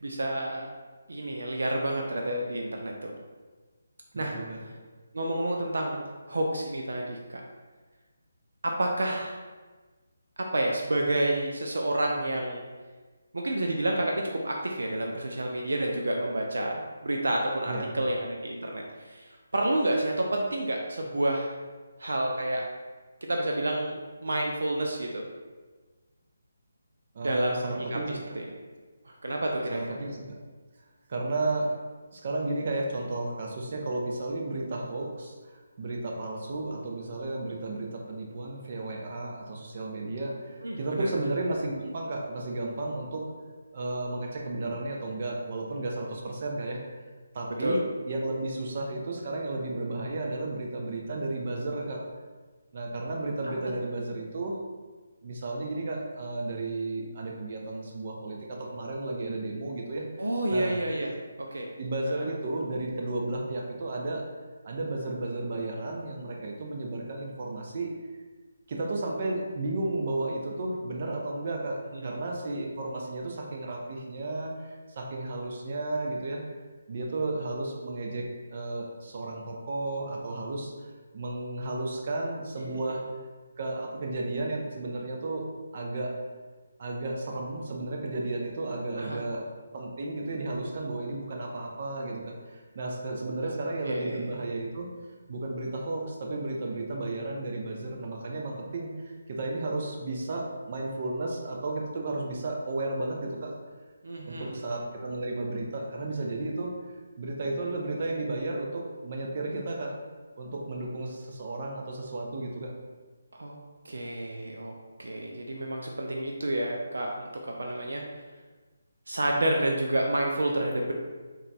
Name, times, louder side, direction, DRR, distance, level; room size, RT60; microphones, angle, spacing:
voice 1, 0.0-0.7 1.1-3.1 4.2-4.3 5.1-6.0 6.3-7.4 8.6-9.4 10.5-12.6 13.3-21.6 22.0-22.6 23.2-25.2 27.2-28.5 29.1-30.0 40.6-41.1 47.6-47.8 60.2-61.1 61.5-61.7 62.1-62.3 72.0-72.2 82.6-82.7 89.0-89.2 93.9-94.2 104.0-104.6 113.3-113.6 113.8-114.7 115.0-118.0 119.1-120.9, right 1 dB, 80° right, 0 dB, 0.5 m, -29 dB
voice 2, 4.1-4.6 17.7-18.1 27.1-28.1 29.7-30.4 31.1-31.7 32.1-43.2 43.7-46.8 47.3-47.8 48.1-52.0 52.7-54.6 55.2-60.0 60.5-60.8 61.8-64.2 64.6-67.9 68.7-76.4 76.9-80.9 81.1-83.0 83.6-85.5 85.7-86.1 86.8-89.4 89.7-94.9 95.3-103.5 104.3-106.7 107.2-109.9 110.4-112.7, right 2 dB, 45° right, 0 dB, 0.7 m, -33 dB
3.7 x 2.3 x 4.1 m, 1.3 s
figure-of-eight pair, 155°, 0 cm